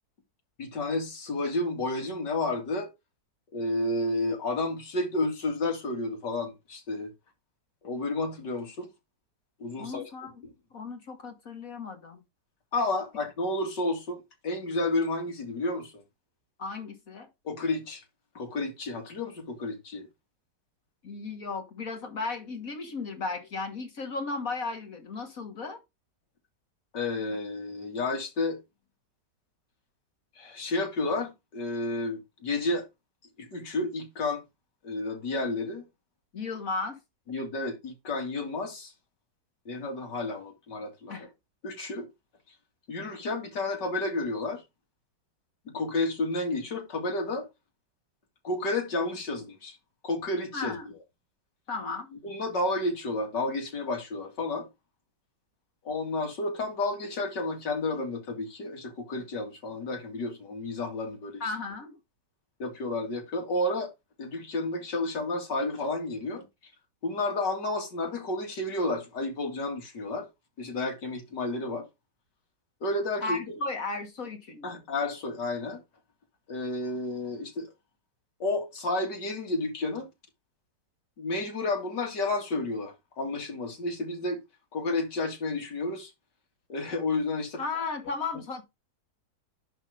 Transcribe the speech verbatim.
Bir tane sıvacı mı, boyacı mı ne vardı? Eee, adam sürekli özlü sözler söylüyordu falan işte. O bölümü hatırlıyor musun? Uzun Onu saçlı. son onu çok hatırlayamadım. Ama bak ne olursa olsun en güzel bölüm hangisiydi biliyor musun? Hangisi? Kokoreç. Kokoreççi. Hatırlıyor musun Kokoreççiyi? Yok, biraz belki izlemişimdir belki. Yani ilk sezondan bayağı izledim. Nasıldı? Ee, ya işte şey yapıyorlar. E, gece üçü İlkan e, diğerleri. Yılmaz. Yıl, evet İlkan Yılmaz. Diğerinin adını hala unuttum. Hala hatırlamıyorum. Üçü yürürken bir tane tabela görüyorlar. Bir kokoreç önünden geçiyor. Tabelada kokoreç yanlış yazılmış. Kokoreç Ha, yazıyor. tamam. Bununla dalga geçiyorlar. Dalga geçmeye başlıyorlar falan. Ondan sonra tam dalga geçerken ama kendi aralarında tabii ki işte kokoreç yazmış falan derken biliyorsun onun mizahlarını böyle işte Aha. yapıyorlar diye yapıyorlar. O ara e, dükkanındaki çalışanlar sahibi falan geliyor. Bunlar da anlamasınlar diye konuyu çeviriyorlar. Çünkü ayıp olacağını düşünüyorlar. İşte dayak yeme ihtimalleri var. Öyle derken Ersoy, Ersoy üçüncü. Ersoy aynen. Ee, işte o sahibi gelince dükkanın mecburen bunlar yalan söylüyorlar. Anlaşılmasın. İşte biz de kokoreççi açmayı düşünüyoruz. Ee, o yüzden işte Ha, tamam. Sa-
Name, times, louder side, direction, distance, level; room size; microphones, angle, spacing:
voice 1, 0.6-2.9 3.5-7.1 7.8-8.9 9.6-10.0 12.7-16.0 17.4-18.0 18.3-20.1 26.9-28.6 30.4-32.9 33.4-34.4 34.8-35.8 37.3-38.9 39.7-41.3 41.6-42.1 42.9-44.6 45.7-47.5 48.4-49.8 50.0-50.8 52.2-54.7 55.8-61.5 62.6-63.9 64.2-66.4 67.0-70.3 70.6-71.9 72.8-73.4 74.6-75.8 76.5-77.7 78.4-80.1 81.2-84.4 84.7-86.1 86.7-87.6, left 2 dB, 75° left, 2.9 m, -31 dB
voice 2, 9.8-10.3 10.7-12.2 16.6-17.3 21.0-25.8 36.3-37.0 41.1-41.3 50.5-50.9 51.7-52.1 61.4-62.0 73.2-74.7 87.6-88.6, left 3 dB, 50° left, 1.9 m, -35 dB
11.0 x 3.8 x 5.1 m
omnidirectional pair, 1.9 m